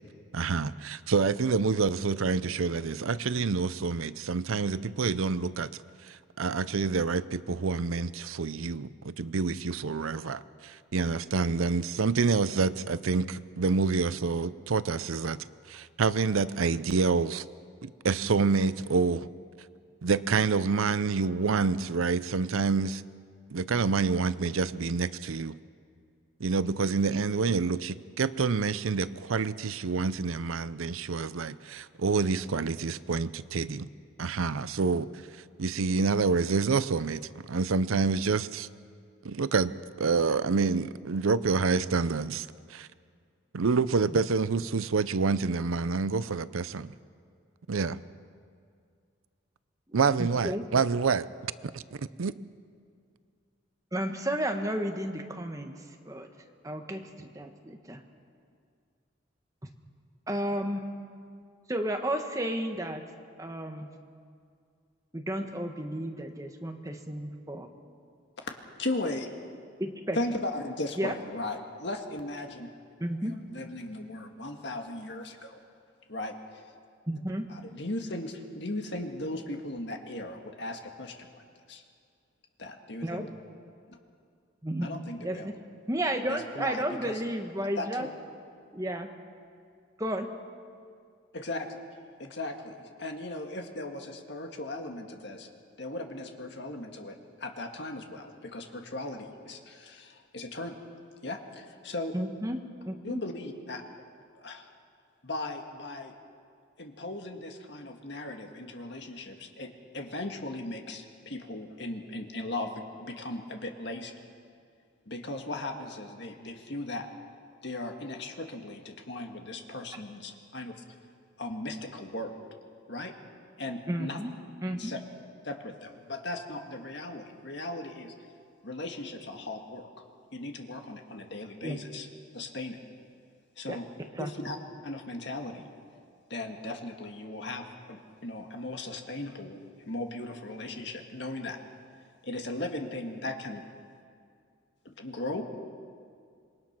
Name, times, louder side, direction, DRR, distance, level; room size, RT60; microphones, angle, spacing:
voice 1, 0.3-5.7 6.0-15.4 15.7-17.5 17.8-19.3 20.0-23.0 23.5-25.6 26.4-33.9 34.2-35.1 35.6-37.2 37.5-38.7 39.2-39.7 40.0-42.9 43.5-46.9 47.7-48.0 49.9-51.3 51.7-52.3, right 4 dB, 85° right, 16 dB, 0.6 m, -27 dB
voice 2, 50.2-50.6 53.9-55.8 56.0-56.3 56.6-58.0 60.3-60.9 61.7-63.0 63.4-63.9 65.1-67.7 69.8-70.2 71.0-71.1 73.0-73.3 77.1-77.4 83.0-83.2 84.6-85.5 85.9-88.1 88.7-89.1 90.0-90.3 102.1-102.6 102.9-103.2 123.9-124.3 124.6-124.9 131.6-131.8 133.7-133.8 134.2-134.3, right 1 dB, 15° right, 4 dB, 1.3 m, -32 dB
voice 3, 68.4-69.3 70.1-72.7 73.2-75.6 76.1-76.6 77.5-81.3 81.7-81.8 82.6-83.3 83.9-84.0 84.8-85.5 86.3-87.2 87.8-88.1 91.3-91.8 92.2-95.5 95.8-100.8 101.2-102.1 103.0-104.0 104.4-104.7 105.2-106.1 106.8-114.1 115.1-117.1 117.6-120.8 121.4-122.4 122.9-123.1 123.6-124.2 124.7-125.0 125.4-128.1 128.6-129.9 130.3-132.1 132.3-132.8 133.6-133.9 134.2-134.6 134.8-135.7 136.3-139.6 139.9-141.6 142.2-143.6 144.9-145.4, left 2 dB, 55° left, 4 dB, 1.9 m, -37 dB
27.0 x 21.5 x 6.0 m, 2.2 s
head